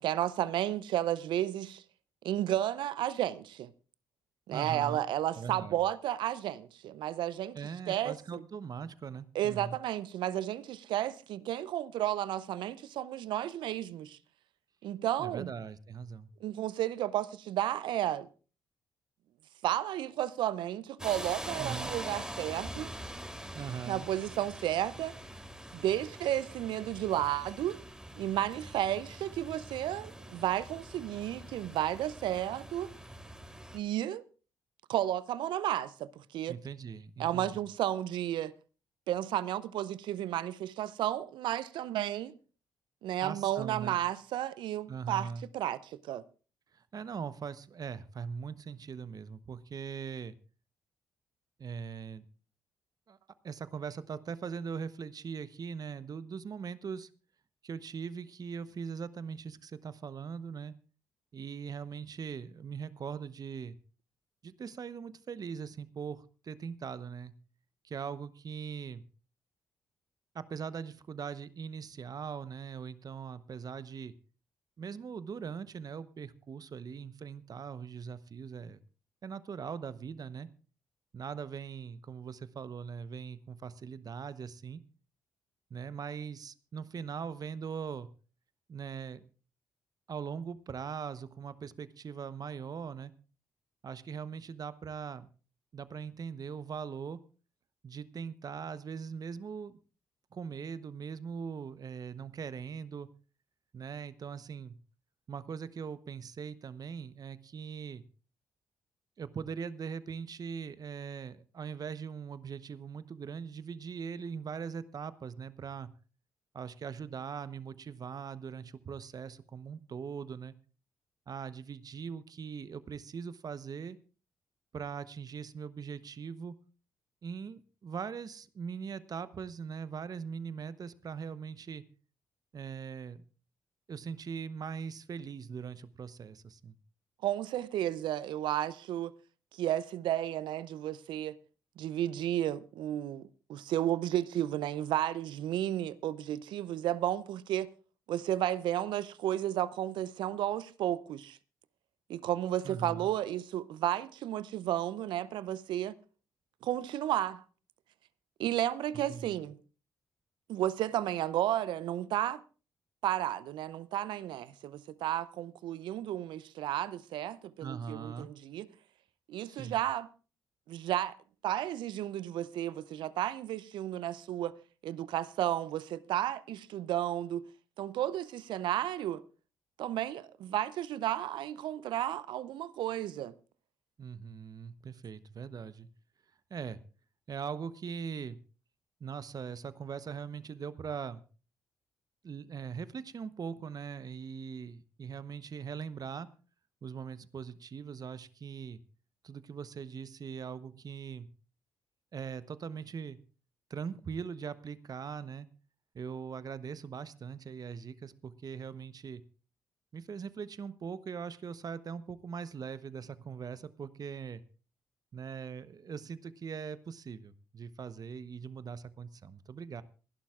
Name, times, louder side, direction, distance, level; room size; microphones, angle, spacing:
voice 1, 0.0-1.8 2.2-3.7 4.5-7.6 7.9-8.4 9.3-14.2 14.8-15.5 16.4-18.3 19.6-22.9 23.9-25.2 25.7-27.8 28.2-32.9 33.7-34.2 34.9-36.6 37.2-38.5 39.1-42.3 43.0-46.2 137.2-139.1 139.5-141.4 141.8-147.7 148.1-151.4 152.1-156.0 156.6-157.4 158.4-159.6 160.5-162.4 163.0-168.7 169.3-170.1 170.7-171.1 171.4-174.5 174.8-177.5 177.8-179.2 179.8-183.3, right 12 dB, 70° right, 0.6 m, -32 dB
voice 2, 4.5-5.0 5.3-5.8 7.5-9.8 15.2-16.3 21.6-21.9 23.5-24.1 36.5-37.6 43.2-44.0 44.9-45.4 46.7-50.3 51.6-52.2 53.1-53.2 53.4-57.1 57.6-60.7 61.3-63.8 64.4-67.3 67.8-69.0 70.3-74.1 74.8-78.8 79.2-80.5 81.1-84.8 85.7-88.1 88.7-89.2 90.1-93.1 93.8-95.3 95.7-97.2 97.8-99.8 100.3-103.1 103.7-104.8 105.3-108.0 109.2-115.9 116.5-120.5 121.3-124.0 124.7-126.5 127.2-131.8 132.5-133.2 133.9-136.8 152.6-153.1 159.1-159.4 167.6-168.3 169.5-169.8 184.0-185.9 186.5-186.8 187.3-188.4 189.0-191.2 192.2-196.3 196.8-198.8 199.2-201.3 202.1-203.2 203.7-205.5 205.9-209.2 209.9-214.4 215.1-219.8, right 6 dB, 50° right, 0.9 m, -41 dB
sound 1, 21.0-33.8, right 1 dB, 10° right, 3.1 m, -44 dB
27.0 x 11.5 x 2.4 m
hypercardioid pair, 40°, 8 cm